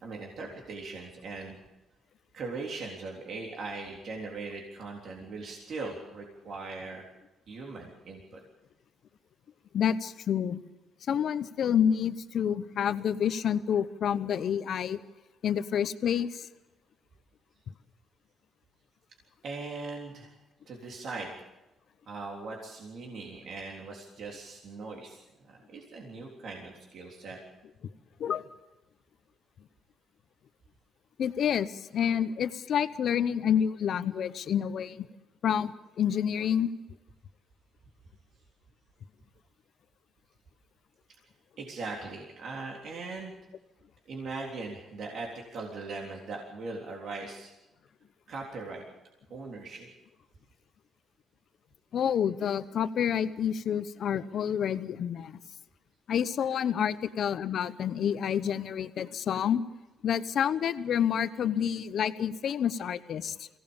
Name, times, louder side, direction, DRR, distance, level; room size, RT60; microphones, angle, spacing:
voice 1, 0.0-1.6 2.3-7.1 7.5-8.4 19.4-20.3 20.7-21.5 22.1-27.4 41.6-43.4 44.1-47.5 48.3-48.8 49.3-49.9, right 3 dB, 60° right, -1 dB, 3.6 m, -40 dB
voice 2, 9.7-10.6 11.1-15.0 15.4-16.5 28.2-28.4 31.2-35.1 35.4-36.7 51.9-55.4 56.1-59.6 60.0-63.5, left 8 dB, 65° left, 14 dB, 0.9 m, -28 dB
23.0 x 17.0 x 7.2 m, 1.0 s
cardioid pair, 90°, 0 cm